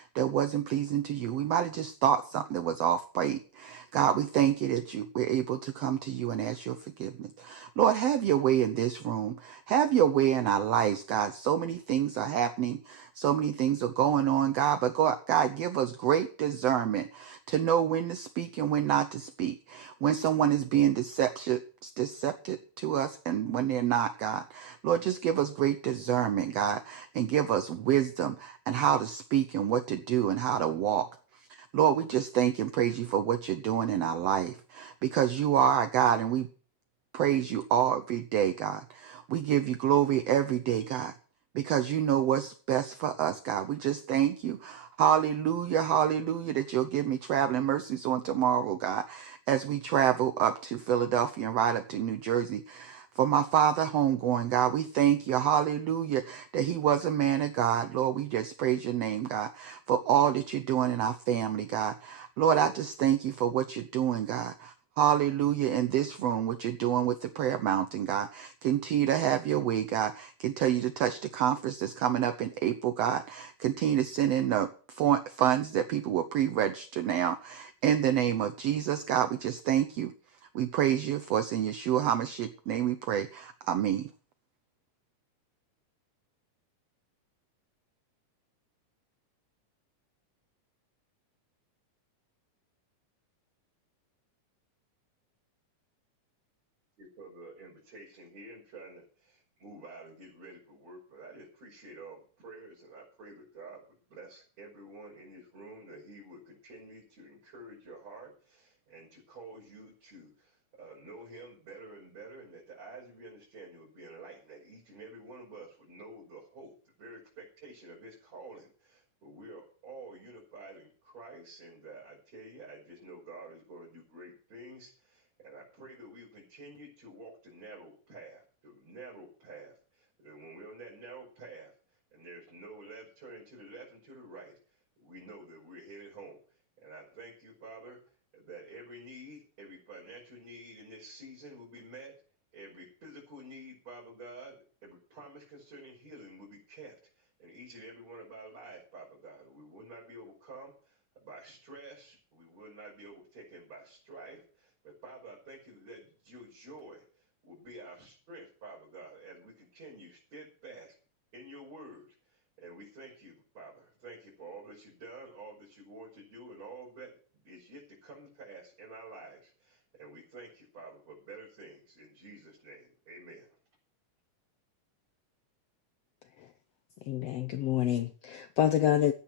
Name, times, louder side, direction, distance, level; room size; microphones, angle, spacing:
voice 1, 0.0-36.5 37.1-41.1 41.5-80.1 80.5-84.1, right 10 dB, 75° right, 1.5 m, -27 dB
voice 2, 97.0-136.4 136.8-138.0 138.3-142.2 142.5-160.9 161.3-167.1 167.4-173.6, right 2 dB, 50° right, 7.2 m, -49 dB
voice 3, 177.1-179.1, left 11 dB, 75° left, 1.4 m, -27 dB
14.5 x 9.6 x 6.2 m
omnidirectional pair, 3.8 m